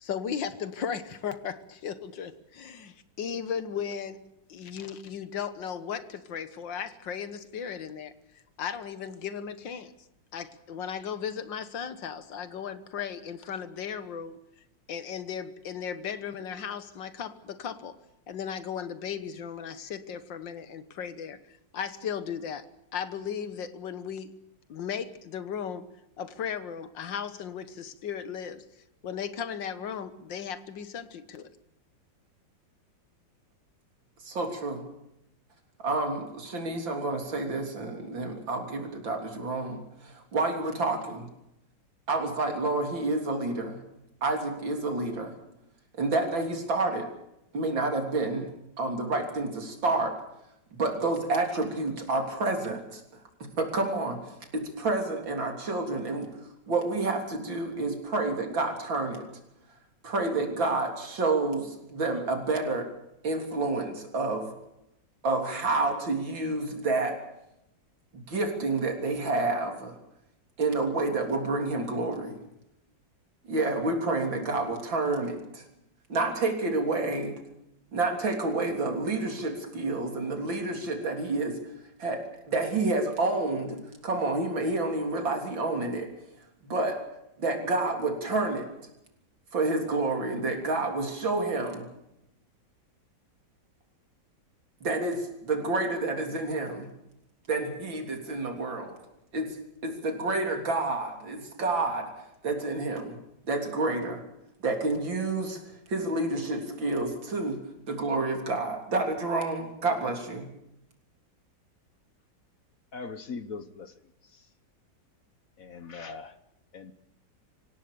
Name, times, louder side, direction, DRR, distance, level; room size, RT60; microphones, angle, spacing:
voice 1, 0.0-4.2 4.5-8.1 8.6-9.9 10.3-14.4 14.9-18.0 18.3-22.7 22.9-24.3 24.7-25.9 26.2-28.6 29.0-31.5, left 7 dB, 75° left, 12 dB, 1.9 m, -36 dB
voice 2, 34.2-34.9 35.8-41.3 42.1-43.8 44.2-45.3 46.0-47.1 47.5-50.1 50.7-53.0 53.6-54.2 54.5-56.3 56.7-59.2 60.0-62.9 63.2-64.5 65.2-67.2 68.1-70.0 70.6-72.4 73.5-75.6 76.1-77.3 77.9-81.6 82.0-82.2 82.5-86.1 86.6-87.0 87.4-88.7 89.5-91.9 94.8-96.9 97.5-99.0 99.3-99.5 99.8-102.1 102.4-103.2 103.5-104.2 104.6-105.6 105.9-107.6 107.9-110.5, right 2 dB, 80° right, 3 dB, 4.2 m, -29 dB
voice 3, 112.9-113.9 114.3-114.4 115.6-116.3 116.7-116.9, left 4 dB, 50° left, 12 dB, 1.4 m, -40 dB
26.0 x 17.0 x 6.9 m, 0.85 s
omnidirectional pair, 2.1 m